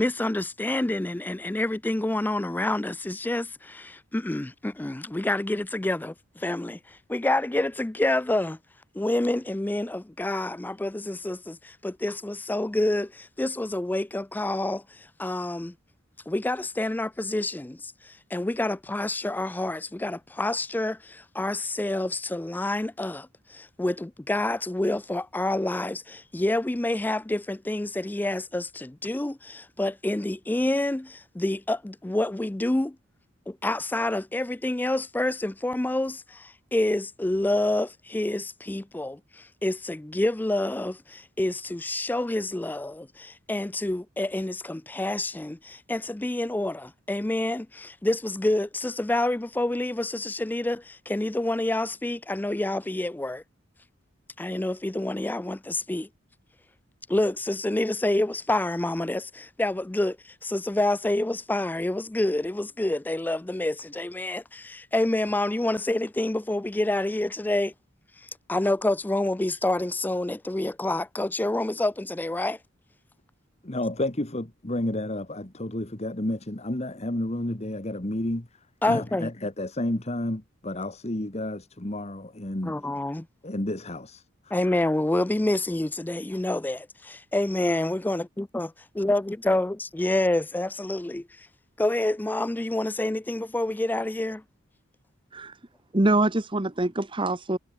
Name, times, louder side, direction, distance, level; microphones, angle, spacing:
voice 1, 0.0-8.6 8.9-15.7 16.3-33.0 33.5-53.4 54.4-56.1 57.1-67.7 68.2-72.6 78.8-79.3 82.6-83.3 84.5-91.5 91.8-94.4, left 1 dB, 10° left, 0.3 m, -28 dB
voice 2, 73.6-78.5 78.9-82.7 83.4-84.5, left 1 dB, 30° left, 1.6 m, -31 dB
voice 3, 95.9-97.6, right 2 dB, 25° right, 1.1 m, -24 dB
head